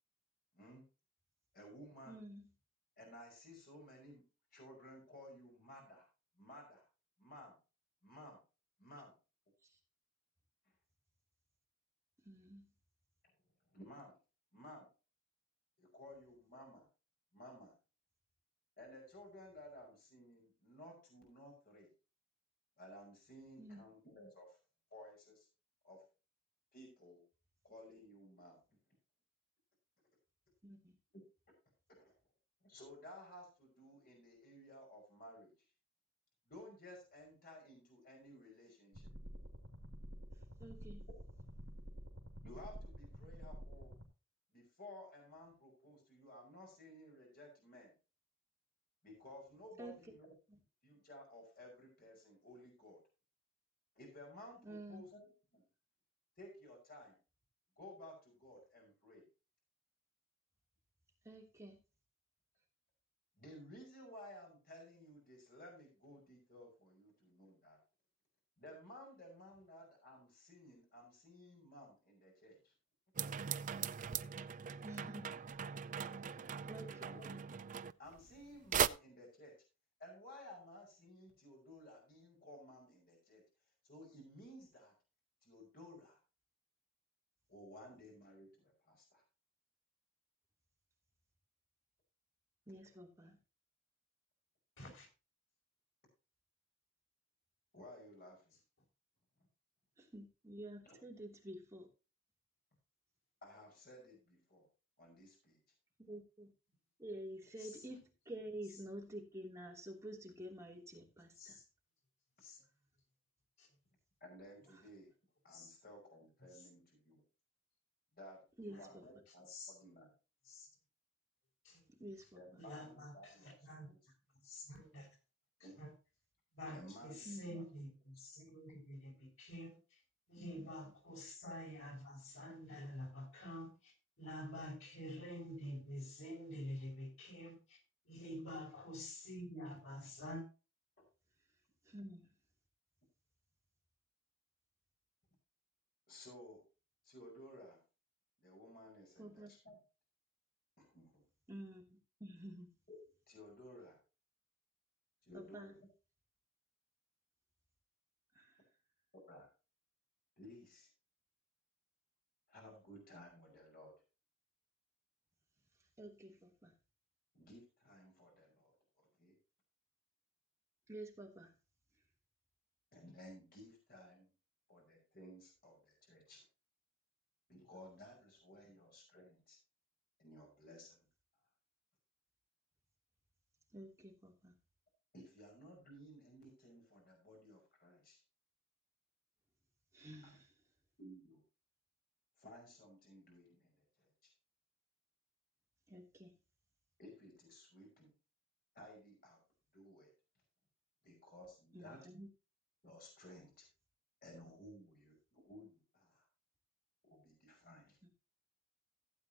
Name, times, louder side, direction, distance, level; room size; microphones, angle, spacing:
voice 1, 1.5-2.3 3.0-4.2 4.5-6.1 6.3-6.9 7.2-7.6 8.0-8.4 8.8-9.2 10.6-10.8 13.6-14.2 14.5-14.9 15.8-16.9 17.3-17.8 18.8-21.9 22.8-24.6 24.9-25.5 25.8-26.0 26.7-27.2 27.6-28.8 31.9-32.1 32.6-35.5 36.5-39.1 42.4-44.0 44.5-47.9 49.0-50.3 50.8-53.0 54.0-55.7 56.4-57.2 57.8-59.2 63.4-67.8 68.6-72.7 77.0-77.4 78.0-79.6 80.0-83.4 83.8-84.9 85.4-86.2 87.5-89.2 97.7-98.6 100.8-101.0 103.4-104.7 105.0-105.6 114.2-115.1 115.4-117.2 118.1-120.1 122.3-124.0 125.6-125.8 126.7-127.7 138.2-138.3 141.0-141.1 146.1-146.6 147.0-147.8 148.4-149.8 150.8-151.2 152.9-153.0 153.3-154.0 155.2-155.9 159.3-159.5 160.4-160.9 162.5-163.9 167.3-169.4 172.9-174.3 174.7-176.4 177.5-179.6 180.2-181.1 185.1-188.2 190.2-190.4 191.0-191.4 192.4-194.3 197.0-198.1 198.7-199.4 199.7-200.1 201.0-202.1 202.8-203.7 204.2-206.3 207.0-208.0, left 1 dB, 50° left, 5.6 m, -56 dB
voice 2, 2.1-2.4 9.6-9.8 12.2-12.6 23.6-23.8 30.6-30.9 40.6-41.1 49.8-49.9 50.5-50.6 54.6-55.0 61.2-61.8 74.8-75.4 76.6-77.1 92.7-93.4 100.0-101.9 106.0-106.5 107.0-111.6 118.6-119.0 122.0-122.6 127.2-127.6 130.4-130.7 141.8-142.3 149.2-149.5 151.5-152.7 155.3-155.7 158.3-158.6 166.0-166.7 170.9-171.5 183.7-184.5 189.9-190.5 195.9-196.3 201.7-202.3, right 1 dB, 15° right, 3.0 m, -50 dB
sound 1, 38.9-44.0, equal, 70° right, 2.4 m, -50 dB
sound 2, 73.2-78.4 78.7-78.9, right 8 dB, 40° right, 0.5 m, -39 dB
voice 3, 94.8-95.1 107.6-107.7 111.4-111.6 112.4-112.6 113.6-113.7 115.5-115.7 118.7-118.8 119.5-119.7 120.5-120.7 121.6-121.8 122.6-123.9 124.4-125.1 125.8-125.9 126.5-130.0 130.3-137.8 138.0-140.4, left 1 dB, 90° left, 5.7 m, -48 dB
15.5 x 8.7 x 2.9 m
head